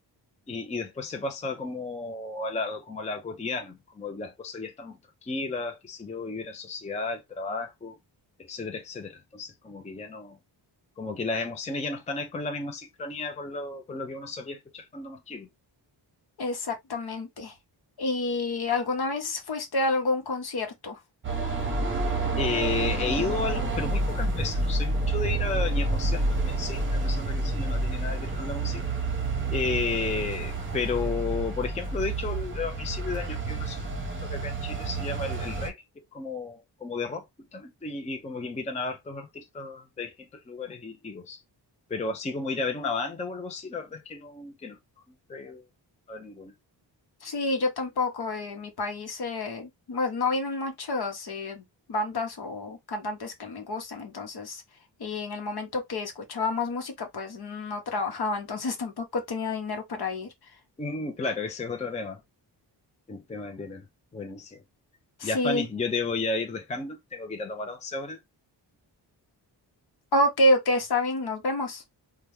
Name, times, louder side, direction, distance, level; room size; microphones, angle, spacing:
voice 1, 0.5-8.0 8.4-10.4 11.0-15.5 22.4-28.8 29.5-33.8 34.2-35.8 36.1-37.3 37.5-41.4 41.9-44.8 45.3-45.6 46.1-46.5 60.8-62.2 63.1-63.8 64.1-64.6 65.2-68.2, left 3 dB, 15° left, 0.5 m, -33 dB
voice 2, 16.4-17.5 18.0-21.0 47.2-54.6 55.0-60.3 65.2-65.7 70.1-71.8, left 2 dB, 60° left, 1.0 m, -29 dB
sound 1, 21.2-35.7, right 2 dB, 25° right, 0.9 m, -29 dB
2.9 x 2.3 x 3.4 m
wide cardioid pair, 140°, 43 cm